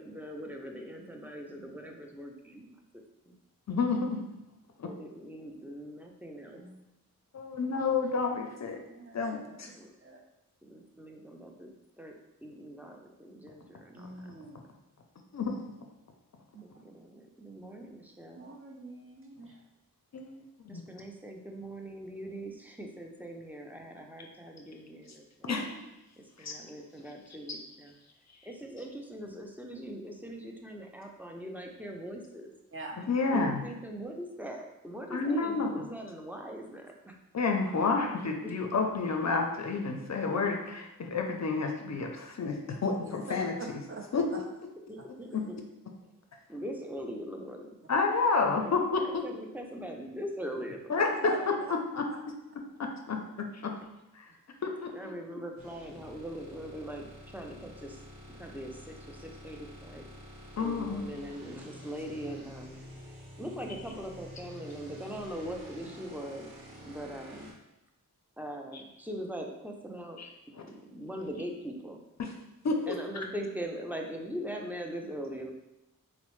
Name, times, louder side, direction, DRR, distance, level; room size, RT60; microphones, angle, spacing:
voice 1, 0.0-3.4 4.8-6.7 9.4-9.9 10.6-11.7 12.0-12.1 12.4-14.1 16.8-18.5 20.7-25.6 26.2-27.9 28.4-32.5 33.3-37.2 38.4-38.7 44.2-44.3 44.9-45.6 46.5-47.8 48.4-51.3 54.9-58.0 58.4-60.0 60.6-62.8 63.4-66.5 66.9-67.5 68.4-70.2 70.6-72.1 72.9-75.5, equal, 5° right, 1 dB, 0.5 m, -41 dB
voice 2, 3.7-4.2 4.8-4.9 7.3-8.8 9.1-9.7 15.3-15.8 20.1-20.8 25.5-25.6 26.4-26.5 33.1-33.6 35.1-35.7 37.3-43.5 44.1-44.3 45.3-45.4 47.9-49.2 50.9-51.5 51.9-52.1 52.8-53.7 54.2-54.3 54.6-55.1 60.6-61.0 70.2-70.3 72.2-72.3 72.6-73.0, left 4 dB, 50° left, 3 dB, 0.5 m, -30 dB
voice 3, 8.9-9.7 10.0-10.2 13.9-14.6 16.5-16.8 18.4-19.6 25.4-25.8 32.7-33.0 43.0-43.1 43.6-44.4 51.0-51.7 67.3-67.4, right 3 dB, 40° right, 0 dB, 0.7 m, -43 dB
sound 1, 55.6-67.5, left 1 dB, 80° right, 1.0 m, -49 dB
4.0 x 2.0 x 3.1 m, 0.89 s
cardioid pair, 50°, 35 cm